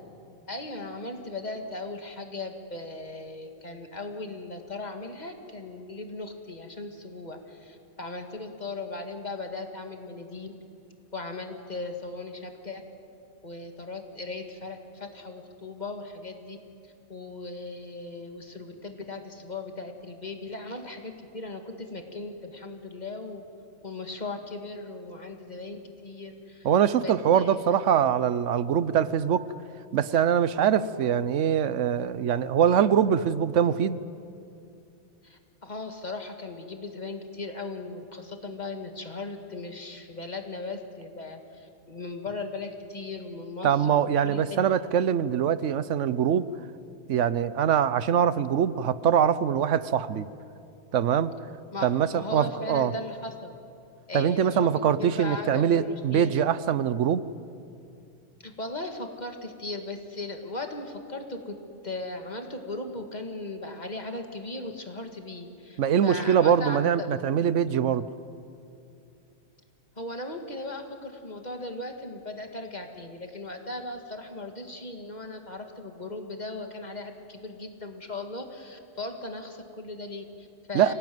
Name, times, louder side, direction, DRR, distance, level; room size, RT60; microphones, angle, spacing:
voice 1, 0.5-10.5 11.1-12.8 13.4-16.6 16.8-23.4 23.8-26.7 27.0-27.9 35.2-44.4 51.7-53.6 54.1-56.4 58.4-61.6 61.8-67.1 70.0-80.9, left 2 dB, 35° left, 4 dB, 2.0 m, -38 dB
voice 2, 26.6-29.5 29.9-34.0 43.6-46.5 47.1-50.3 50.9-51.3 51.8-52.9 54.1-57.2 65.8-68.0 80.7-80.9, right 8 dB, 85° right, 16 dB, 1.1 m, -23 dB
25.0 x 18.0 x 9.4 m, 2.6 s
omnidirectional pair, 1.2 m